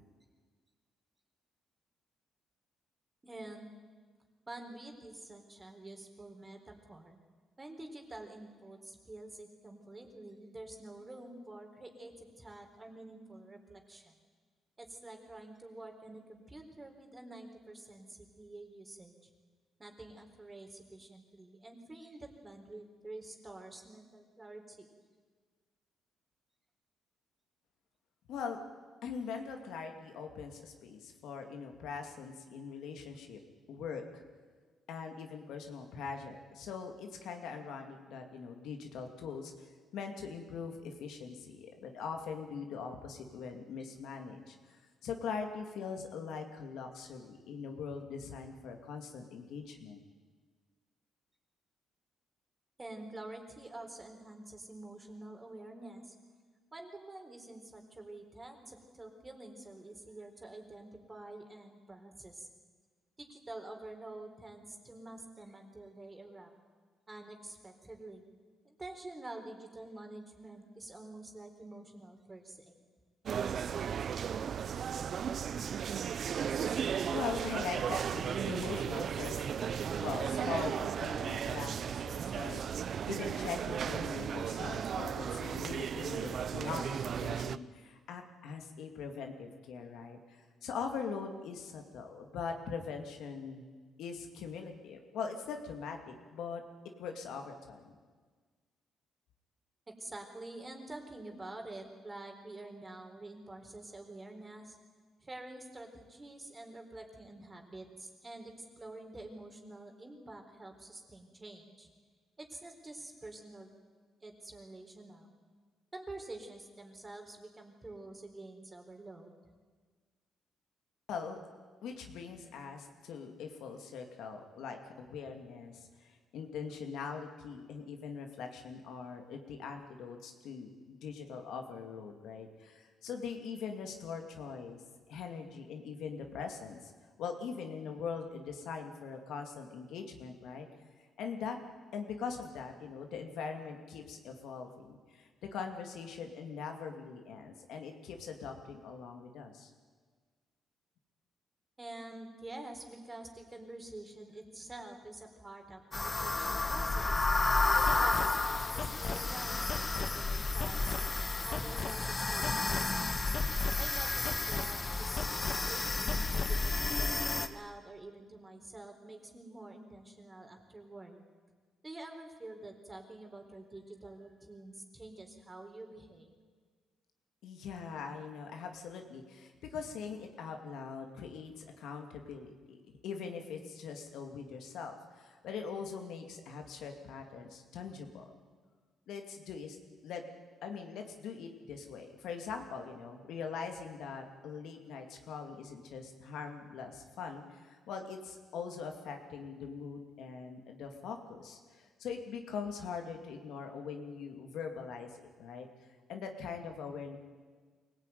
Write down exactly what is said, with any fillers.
And bandwidth is such a useful metaphor. When digital input spills it completely, there's no room for creative thought or meaningful reflection. It's like trying to work on a computer with a ninety percent C P U usage. Nothing operates efficiently, and freeing that bandwidth restores mental clarity. Well, and mental clarity opens a space for, you know, presence in relationship, work, and even personal project. So it's kind of ironic that, you know, digital tools meant to improve efficiency, but often do the opposite when mismanaged. So clarity feels like a luxury in a world designed for constant engagement. And clarity also enhances emotional awareness. When the mind isn't saturated, subtle feelings are easier to identify and process. Digital overload tends to mask them until they erupt unexpectedly. Intentional digital management is almost like emotional first aid. Well, I like that we can use it for safety. Sometimes even checking act as a preventive care, right? So overload is subtle, but prevention is cumulative. Well, it's not dramatic, but it works over time. Exactly, and talking about it like we are now reinforces awareness, sharing strategies and reflecting on habits, and exploring the emotional impact helps sustain change. It's not just personal, it's relational. Conversations themselves become tools against overload. Well, which brings us to a full circle like awareness, intentionality, and even reflection are the antidotes to digital overload, right? So they even restore choice, energy, and even the presence. Well, even in a world designed for a constant engagement, right? And that and because of that, you know, the environment keeps evolving. The conversation never really ends, and it keeps adopting along with us. And yes, because the conversation itself is a part of the reflection process. Without it, we slow down and integrate thoughts. Otherwise, it's harmless. I noticed that specifically speaking out loud or even to myself makes me more intentional afterward. Do you ever feel that talking about your digital routines changes how you behave? Yeah, I know, absolutely. Because saying it out loud creates accountability, even if it's just uh, with yourself. But it also makes abstract patterns tangible. Let's do it. Let I mean, let's do it this way. For example, you know, realizing that late night scrolling isn't just harmless fun, well, it's also affecting the mood and the focus. So it becomes harder to ignore when you verbalize it, right? And that kind of awareness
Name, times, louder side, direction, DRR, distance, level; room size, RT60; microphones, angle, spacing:
voice 1, 3.2-3.7 4.5-7.2 7.6-14.1 14.8-19.3 19.8-24.8 52.8-56.1 56.7-62.5 63.2-66.5 67.1-68.2 68.6-72.7 99.9-104.8 105.2-111.9 112.4-113.7 114.2-115.3 115.9-119.3 151.8-157.3 157.7-161.1 161.4-163.1 163.8-171.2 171.8-176.3, right 2 dB, 20° right, 4 dB, 4.0 m, -48 dB
voice 2, 28.3-28.6 29.0-33.4 33.7-34.2 34.9-39.7 39.9-44.6 45.0-50.0 77.1-82.6 83.1-86.8 87.2-93.6 94.0-96.6 97.0-97.9 121.1-121.4 121.8-134.8 135.1-136.9 137.2-140.7 141.2-141.6 141.9-149.7 177.4-188.3 189.1-189.8 190.0-190.2 190.6-205.7 206.1-207.2, left 6 dB, 80° left, 4 dB, 2.6 m, -42 dB
sound 1, 73.3-87.6, right 7 dB, 55° right, 0.6 m, -35 dB
sound 2, 155.9-167.5, left 3 dB, 25° left, 1.6 m, -32 dB
sound 3, 157.3-167.1, left 5 dB, 60° left, 1.7 m, -40 dB
23.5 x 18.0 x 9.4 m, 1.5 s
cardioid pair, 90°, 0 cm